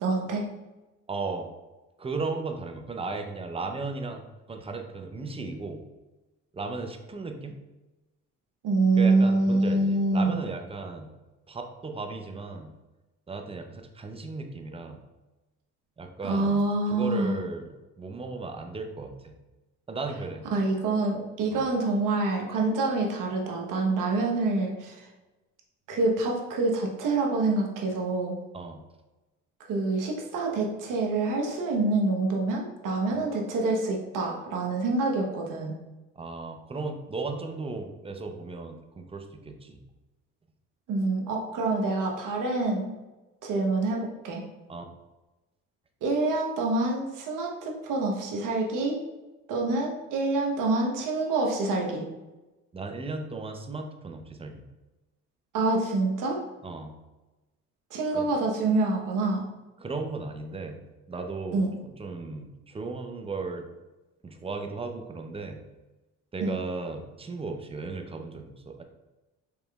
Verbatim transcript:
너한테? 어, 그런 건 다른 거야. 그건 아예 그냥 라면이랑 그건 다른 그건 음식이고 라면은 식품 느낌? 그 약간 뭔지 알지? 음, 라면은 약간 밥도 밥이지만 나한테 약간 살짝 간식 느낌이라 약간 아, 그거를 못 먹으면 안 될 것 같아. 아, 나는 그래. 아, 이건, 어, 이건 정말 관점이 다르다. 난 라면을 그 밥 그 자체라고 생각해서 어, 그 식사 대체를 할 수 있는 용도면 라면은 어. 대체될 수 있다라는 생각이었거든. 아, 그럼 너 관점도에서 보면 그럼 그럴 수도 있겠지. 음, 어, 그럼 내가 다른 질문 해볼게. 어, 일 년 동안 스마트폰 없이 살기 또는 일 년 동안 친구 없이 살기. 난 일 년 동안 스마트폰 없이 살기. 아, 진짜? 어, 왜? 친구가 더 중요하구나. 그런 건 아닌데 나도 응, 좀 조용한 걸 좀 좋아하기도 하고 그런데 응. 내가 친구 없이 여행을 가본 적이 없어.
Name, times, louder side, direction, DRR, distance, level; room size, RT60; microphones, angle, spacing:
voice 1, 0.0-0.5 8.6-10.4 16.2-17.4 20.5-25.1 25.9-28.4 29.7-35.8 40.9-42.9 43.4-44.4 46.0-49.0 49.5-52.0 55.5-56.4 57.9-59.4 61.5-61.7 66.4-66.5, right 2 dB, 65° right, 0 dB, 1.0 m, -26 dB
voice 2, 1.1-1.5 2.0-5.8 6.5-7.6 9.0-11.1 11.5-12.7 13.3-15.0 16.0-19.3 19.9-20.5 21.5-21.7 28.5-28.8 33.1-33.2 36.2-39.8 44.7-44.9 52.7-54.6 56.6-57.0 58.1-58.3 59.8-60.8 61.1-63.7 64.2-65.6 66.3-68.8, right 3 dB, 15° right, 5 dB, 0.6 m, -36 dB
5.0 x 3.1 x 2.3 m, 1.1 s
supercardioid pair, 65°, 34 cm